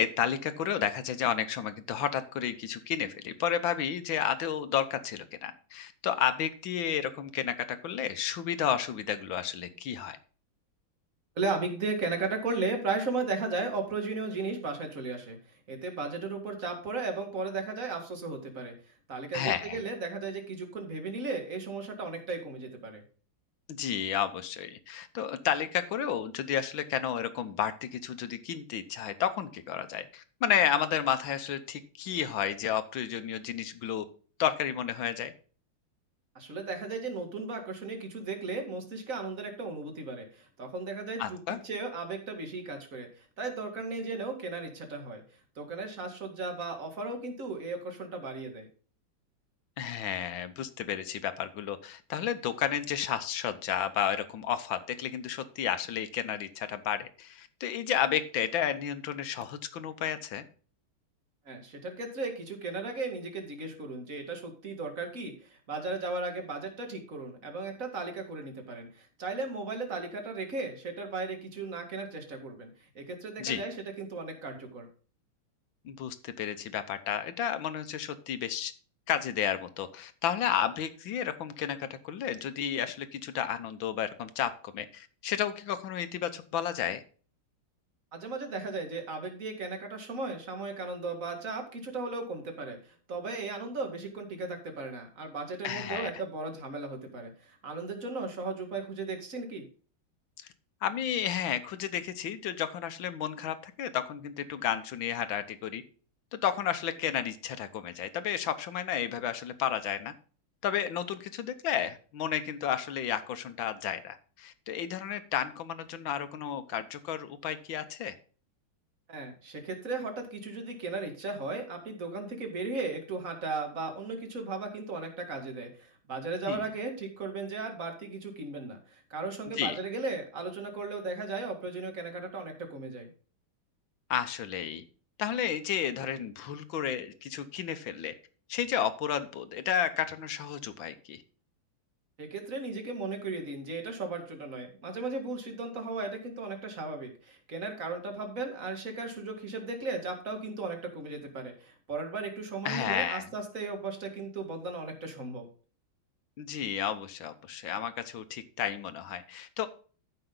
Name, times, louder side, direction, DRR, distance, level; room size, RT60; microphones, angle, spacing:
voice 1, 0.0-10.2 19.3-19.8 23.7-34.0 34.4-35.3 41.2-41.6 49.8-60.4 73.4-73.6 75.8-78.7 79.1-87.0 95.6-96.2 100.8-105.8 106.3-110.1 110.6-118.1 126.5-126.7 129.6-129.8 134.1-134.8 135.2-138.1 138.5-141.2 152.6-153.3 156.4-159.7, left 9 dB, 75° left, 11 dB, 1.7 m, -32 dB
voice 2, 11.4-15.4 15.7-18.7 19.1-23.0 36.4-43.1 43.4-45.2 45.6-48.7 61.5-72.7 73.0-74.9 88.1-92.8 93.1-99.7 119.1-128.8 129.1-133.1 142.2-155.5, right 3 dB, 40° right, 4 dB, 2.3 m, -36 dB
13.5 x 5.6 x 3.8 m, 0.40 s
omnidirectional pair, 2.2 m